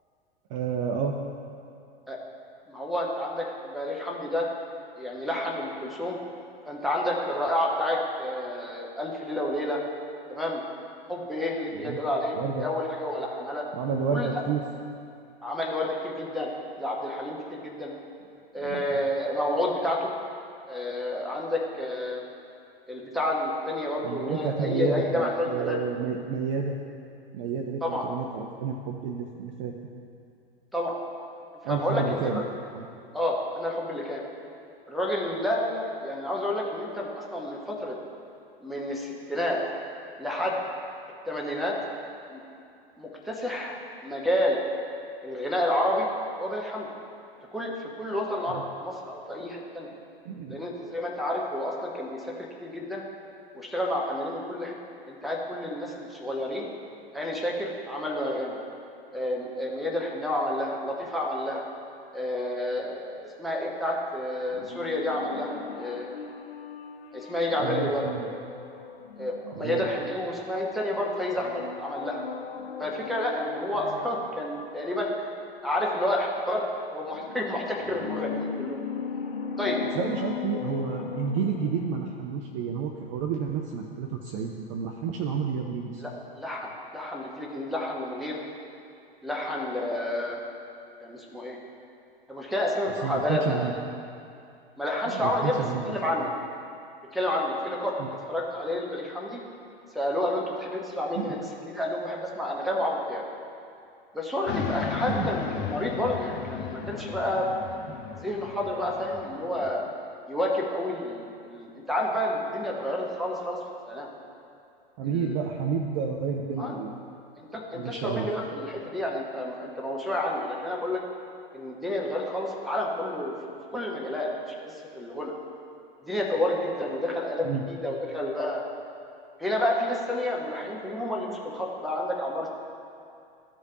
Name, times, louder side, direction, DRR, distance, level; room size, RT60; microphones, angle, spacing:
voice 1, 0.5-1.2 11.7-12.0 12.3-12.7 13.7-14.6 18.6-18.8 24.0-26.8 27.3-29.8 31.6-32.4 32.7-32.9 48.5-48.6 50.2-50.6 67.6-68.3 69.5-69.9 79.9-86.0 93.0-93.7 95.1-96.0 98.0-98.1 101.2-101.3 105.1-105.3 107.9-108.0 115.0-116.9 117.7-118.3 127.4-127.6, right 6 dB, 30° right, 2 dB, 0.5 m, -30 dB
voice 2, 2.7-4.5 5.0-6.2 6.7-9.8 10.3-10.6 11.1-13.6 14.1-14.4 15.4-16.5 16.8-17.9 18.5-20.1 20.7-22.2 22.9-25.8 27.8-28.1 30.7-31.0 31.7-32.4 33.1-34.2 34.9-38.0 38.6-39.6 40.2-40.6 41.3-41.7 42.3-42.4 43.0-43.7 44.0-44.6 45.2-46.1 46.4-46.9 47.5-49.9 50.5-53.0 53.5-54.7 55.1-56.7 57.1-58.6 59.1-61.6 62.1-66.2 67.1-68.0 69.2-72.2 72.8-75.2 75.6-76.6 76.9-78.8 79.6-79.8 86.0-88.4 89.2-90.4 91.0-91.6 92.3-93.8 94.8-96.3 97.1-99.4 99.9-103.2 104.1-107.5 108.2-109.9 110.3-113.6 113.9-114.1 115.1-115.5 116.6-116.8 117.4-121.0 121.5-123.4 123.7-124.3 124.9-125.3 126.0-128.7 129.4-132.5, left 1 dB, ahead, -2 dB, 0.9 m, -30 dB
sound 1, 64.5-70.2 71.3-74.3 77.1-82.3 82.6-82.7, left 7 dB, 65° left, 0.7 m, -38 dB
sound 2, 104.5-109.9, left 8 dB, 30° left, 0.4 m, -35 dB
14.5 x 4.9 x 2.7 m, 2.5 s
figure-of-eight pair, 100°, 31 cm